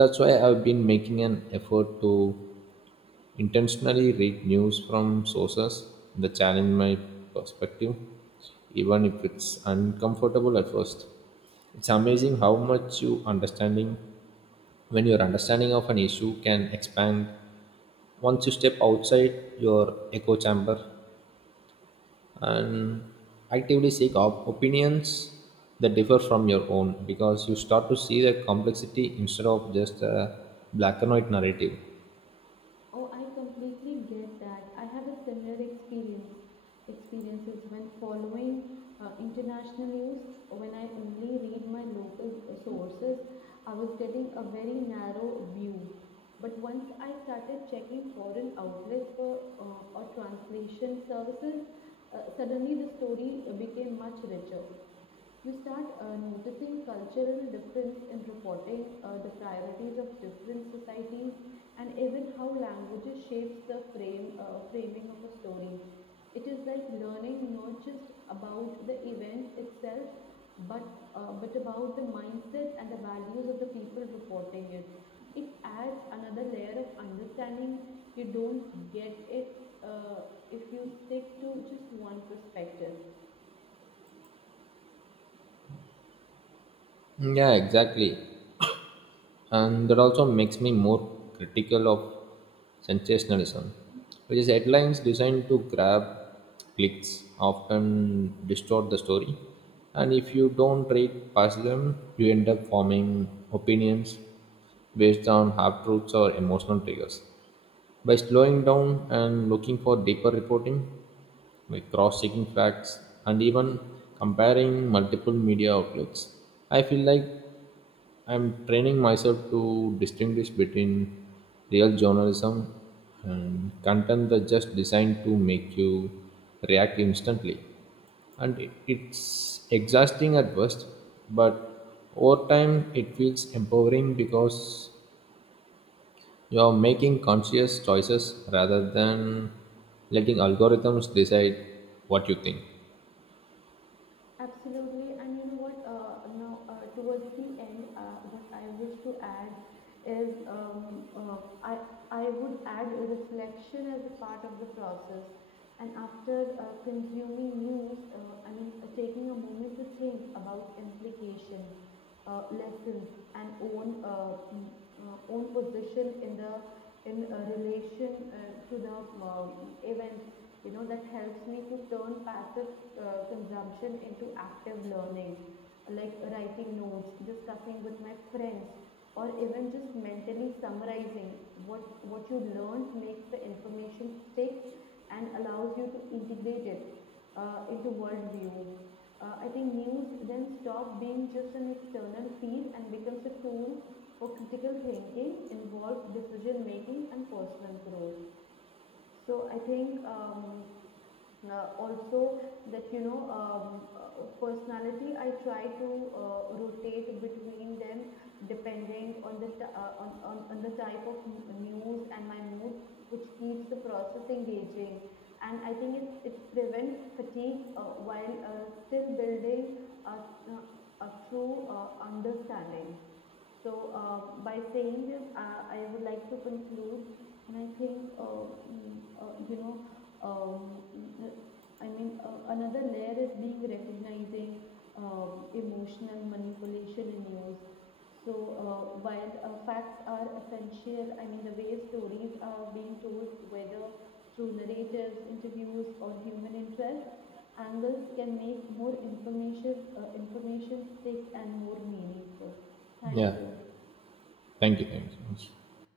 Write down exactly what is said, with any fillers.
That's why I've been making an effort to intentionally read news from sources that challenge my perspective, even if it's uncomfortable at first. It's amazing how much you understanding when your understanding of an issue can expand once you step outside your echo chamber and actively seek op- opinions that differ from your own, because you start to see the complexity instead of just a black and white narrative. Oh, I completely get that. I have a similar experience experiences when following uh, international news. When I only read my local uh, sources, I was getting a very narrow view. But once I started checking foreign outlets for uh, or translation services, uh, suddenly the story uh, became much richer. You start uh, noticing cultural difference in reporting, uh, the priorities of different societies, and even how languages shapes the frame uh, framing of a story. It is like learning not just about the event itself, but uh, but about the mindset and the values of the people reporting it. It adds another layer of understanding. You don't get it uh, if you stick to just one perspective. Yeah, exactly. And that also makes me more critical of sensationalism, which is headlines designed to grab clicks often distort the story. And if you don't read past them, you end up forming opinions based on half truths or emotional triggers. By slowing down and looking for deeper reporting, by cross checking facts, and even comparing multiple media outlets, I feel like I'm training myself to distinguish between real journalism and content that's just designed to make you react instantly. And it- it's exhausting at first, but over time it feels empowering because you're making conscious choices rather than letting algorithms decide what you think. Absolutely, and you know what? Uh, now, uh, towards the end, uh, what I wish to add is um, uh, I I would add a reflection as a part of the process. And after uh, consuming news, uh, I mean, uh, taking a moment to think about implication, uh, lessons, and own uh, mm, uh, own position in the in uh, relation uh, to the um, event, you know, that helps me to turn passive uh, consumption into active learning, like writing notes, discussing with my friends, or even just mentally summarizing what what you learned makes the information stick and allows you to integrate it uh, into worldview. Uh, I think news then stop being just an external feed and becomes a tool for critical thinking, involved decision making, and personal growth. So I think um, uh, also that you know um, uh, personality, I try to uh, rotate between them depending on the t- uh, on, on, on the type of n- news and my mood, which keeps the process engaging. And I think it, it prevents fatigue uh, while uh, still building a, a true uh, understanding. So, uh, by saying this, uh, I would like to conclude, and I think, uh, mm, uh, you know, um, mm, I mean, uh, another layer is being recognizing um, emotional manipulation in news. So, uh, while uh, facts are essential, I mean, the way stories are being told, whether through narratives, interviews, or human interest, angles can make more information uh, information stick and more meaningful. Thank Yeah, you. thank you, thank you so much.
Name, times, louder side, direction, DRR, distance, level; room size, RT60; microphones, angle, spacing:
voice 1, 0.0-2.3 3.4-5.8 6.2-7.0 7.3-7.4 7.8-8.0 8.7-9.1 9.4-10.9 11.8-14.0 14.9-16.7 17.0-17.3 18.2-19.3 19.6-20.8 22.4-23.0 23.5-25.3 25.8-30.3 30.7-31.8 87.2-88.2 88.6-88.8 89.5-91.0 91.4-92.0 92.9-94.0 94.3-96.1 96.8-99.4 99.9-103.3 103.7-104.2 105.0-107.2 108.0-110.9 111.7-113.0 113.3-113.8 114.2-116.3 116.7-117.3 118.3-121.1 121.7-122.7 123.2-126.1 126.6-127.6 128.4-130.7 131.3-131.6 132.2-134.9 136.5-139.5 140.1-141.6 142.1-142.6 253.1-253.4 254.6-255.0, right 5 dB, 30° right, 14 dB, 0.4 m, -24 dB
voice 2, 32.9-36.4 36.9-45.9 46.4-51.6 52.1-54.8 55.4-61.3 61.8-65.2 65.4-65.8 66.3-74.9 75.3-77.8 78.2-79.5 79.8-83.0 144.4-151.8 152.1-155.3 155.8-161.7 162.3-170.2 170.6-172.7 172.9-175.4 175.9-178.7 179.2-184.6 185.1-186.8 187.3-188.7 189.2-193.8 194.2-198.2 199.3-200.7 201.4-212.7 213.1-215.1 215.4-219.7 220.0-220.6 221.0-223.0 223.6-227.1 227.5-231.3 231.8-234.7 234.9-237.6 238.3-243.9 244.4-247.0 247.5-252.6 253.0-253.6, left 5 dB, 80° left, 5 dB, 1.4 m, -38 dB
14.0 x 13.0 x 3.5 m, 1.3 s
cardioid pair, 90°, 20 cm